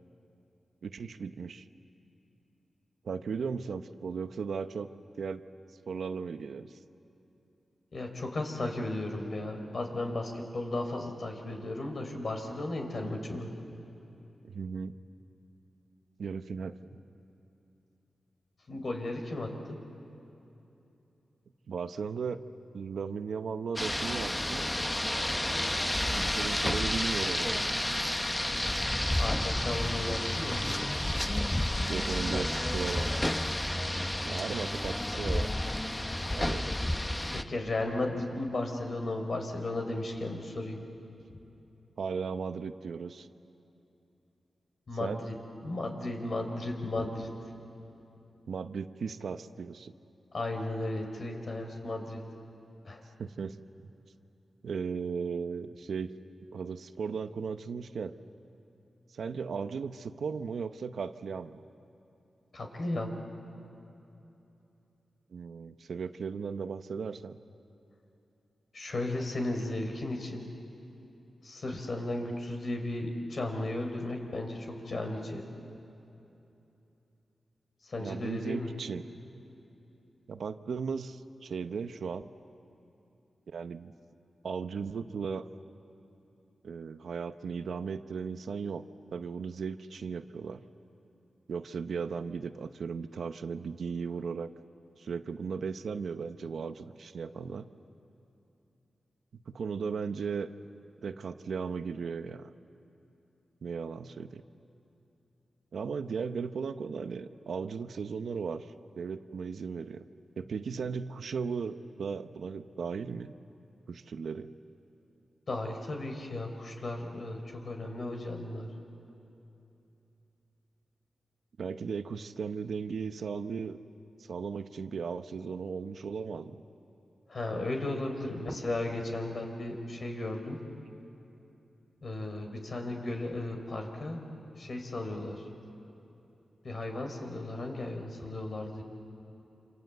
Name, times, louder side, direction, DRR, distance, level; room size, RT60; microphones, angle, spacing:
voice 1, 0.8-1.7 3.0-4.9 5.2-5.4 5.9-6.8 14.4-14.9 16.2-17.0 21.7-22.4 22.7-24.7 26.1-27.8 31.9-33.1 34.2-35.5 36.3-36.7 42.0-43.3 44.9-45.2 48.5-49.9 53.2-53.6 54.6-56.1 56.5-58.2 59.1-61.6 65.3-67.4 77.9-79.0 80.3-82.2 83.5-83.9 84.4-85.5 86.6-90.6 91.5-94.5 95.0-97.7 99.5-100.5 101.0-102.5 103.6-104.4 105.7-108.7 109.0-110.1 110.4-113.3 113.9-114.5 121.6-123.8 124.2-126.6, right 5 dB, 80° right, 10 dB, 0.8 m, -36 dB
voice 2, 7.9-13.5 18.7-19.8 29.1-30.6 34.8-34.9 36.7-36.8 37.3-40.8 44.9-45.4 45.6-47.3 50.3-52.2 52.8-53.0 62.5-63.1 68.7-70.5 71.4-75.5 77.8-78.8 115.5-118.7 127.3-130.6 132.0-134.2 134.6-135.5 136.6-138.8, left 2 dB, 60° left, 3 dB, 3.7 m, -35 dB
Rain, 23.8-37.4, left 1 dB, 15° left, 0.9 m, -30 dB
27.0 x 27.0 x 8.0 m, 2.9 s
cardioid pair, 70°, 0 cm